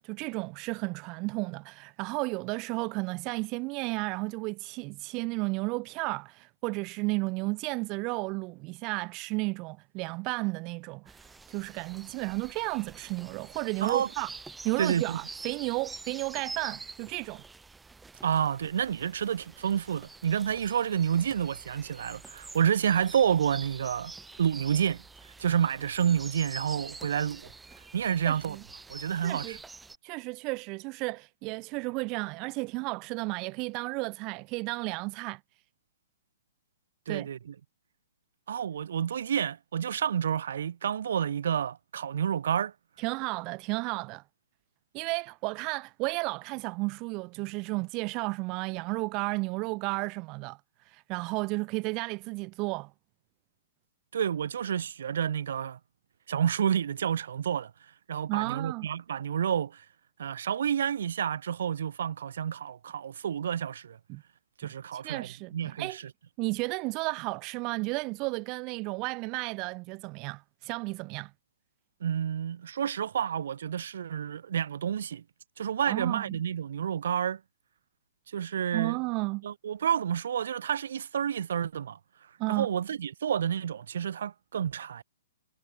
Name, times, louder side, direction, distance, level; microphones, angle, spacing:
voice 1, 0.0-14.3 14.6-17.4 28.2-28.6 29.2-29.6 30.0-35.4 37.1-37.3 43.0-44.2 44.9-50.6 50.8-52.9 58.3-58.9 64.1-64.2 64.6-66.0 66.4-71.3 75.8-76.4 78.7-79.4 82.4-82.7, right 26 dB, 35° right, 3.4 m, -33 dB
sound 1, 11.1-30.0, right 3 dB, 10° right, 5.3 m, -47 dB
voice 2, 14.8-15.2 18.2-24.1 24.4-25.0 25.4-27.5 27.9-28.6 28.9-29.6 37.1-37.5 38.5-42.7 54.1-55.8 56.3-57.7 58.1-59.8 60.2-64.0 64.6-66.0 72.0-75.2 75.6-77.4 78.3-79.0 79.4-82.0 82.5-85.0, right 8 dB, 65° right, 6.4 m, -29 dB
hypercardioid pair, 125°, 0 cm